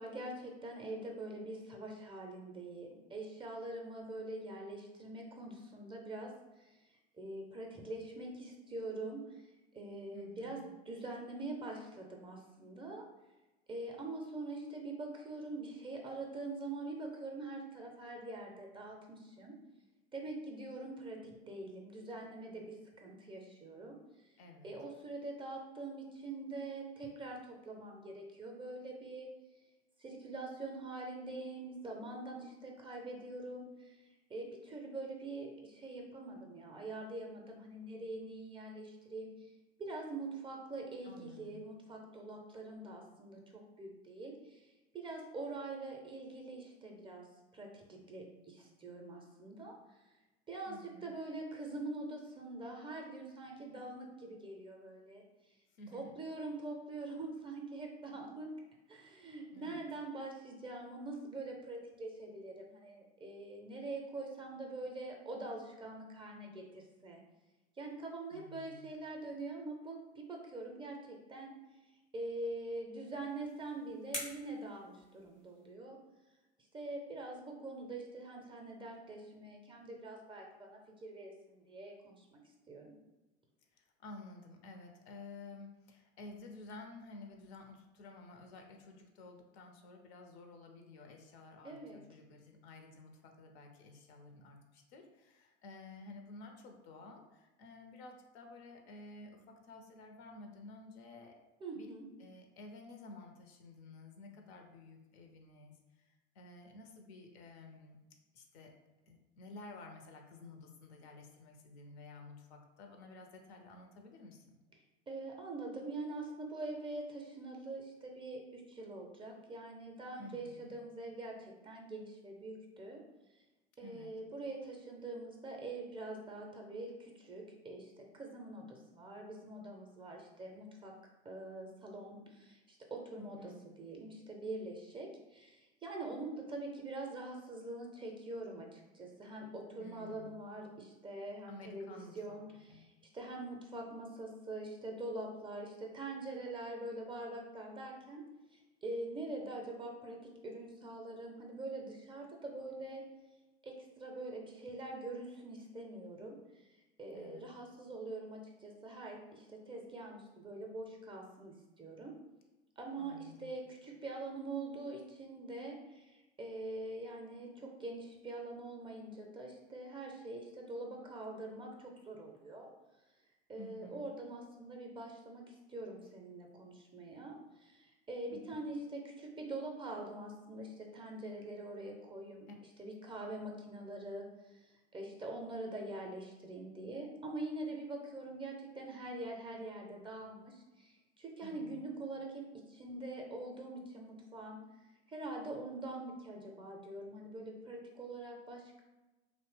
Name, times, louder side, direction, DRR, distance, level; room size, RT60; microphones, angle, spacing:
voice 1, 0.0-6.3 6.6-6.8 7.2-13.1 13.7-19.5 20.1-24.0 24.6-29.3 30.0-34.0 34.3-39.5 39.8-43.4 43.8-44.7 44.9-47.3 47.5-49.7 50.5-55.2 55.9-58.5 58.9-67.2 67.8-71.5 72.1-76.0 76.7-82.4 82.7-82.9 91.6-92.0 101.6-102.1 115.1-123.0 123.8-130.9 131.2-142.9 143.1-148.2 148.5-153.0 153.6-156.4 157.0-162.1 162.8-172.7 173.5-182.5 182.8-184.3 184.5-194.6 195.1-198.8, right 2 dB, 15° right, 1 dB, 0.4 m, -44 dB
voice 2, 10.1-10.7 24.4-24.7 41.0-41.6 50.7-51.1 55.8-56.2 59.5-59.8 68.3-68.9 83.7-101.4 101.7-101.9 102.2-105.8 106.1-108.0 108.3-108.7 109.1-114.6 120.2-120.8 123.8-124.1 133.2-133.6 139.8-140.4 141.5-142.2 142.7-142.8 157.1-157.5 163.0-163.5 173.6-174.1 178.3-178.6 182.5-182.6 191.4-191.8, left 3 dB, 70° left, 3 dB, 0.6 m, -53 dB
sound 1, 73.1-75.7, left 1 dB, 85° left, 1.0 m, -48 dB
2.7 x 2.0 x 3.1 m, 1.1 s
hypercardioid pair, 80°, 34 cm